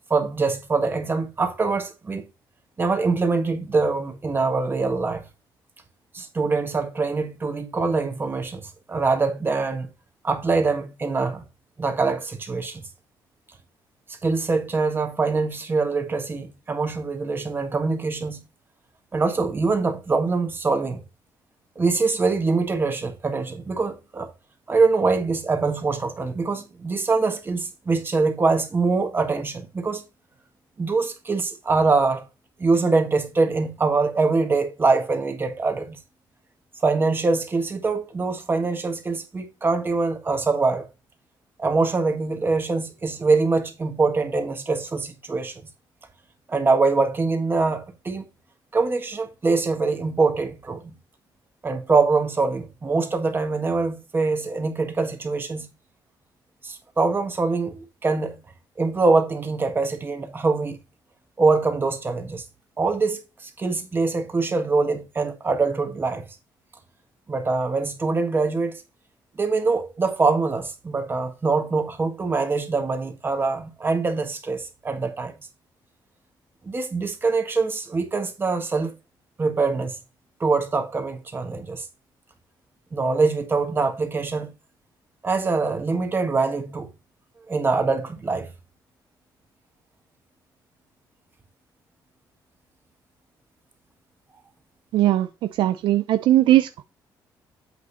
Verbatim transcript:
for just for the exam. Afterwards, we never implemented them in our real life. Students are trained to recall the informations rather than apply them in uh, the correct situations. Skills such as uh, financial literacy, emotional regulation, and communications, and also even the problem solving receives very limited atten- attention because uh, I don't know why this happens most often, because these are the skills which uh, requires more attention, because those skills are uh, used and tested in our everyday life when we get adults. Financial skills, without those financial skills we can't even uh, survive. Emotional regulations is very much important in stressful situations, and uh, while working in a team, communication plays a very important role. And problem solving, most of the time whenever we face any critical situations, problem solving can improve our thinking capacity and how we overcome those challenges. All these skills plays a crucial role in an adulthood lives. But uh, when student graduates, they may know the formulas but uh, not know how to manage the money or uh, handle the stress at the times. These disconnections weakens the self preparedness towards the upcoming challenges. Knowledge without the application has a limited value too in the adulthood life. Yeah, exactly. I think these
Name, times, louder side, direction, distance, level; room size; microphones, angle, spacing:
voice 1, 0.1-2.2 2.8-5.2 6.1-8.6 8.9-9.9 10.2-11.5 11.8-12.9 14.1-18.4 19.1-21.0 21.8-24.3 24.7-30.0 30.8-32.3 32.6-36.0 36.8-40.9 41.6-45.6 46.5-48.3 48.7-51.0 51.6-55.7 56.6-58.4 58.8-60.8 61.4-62.4 62.8-66.2 67.3-68.8 69.4-75.3 76.6-79.0 79.4-80.0 80.4-81.9 82.9-84.5 85.2-86.9 87.5-88.5, right 4 dB, 25° right, 1.7 m, -23 dB
voice 2, 94.9-95.3 95.6-96.8, right 14 dB, 85° right, 0.5 m, -19 dB
8.2 x 5.1 x 4.2 m
cardioid pair, 125°, 8 cm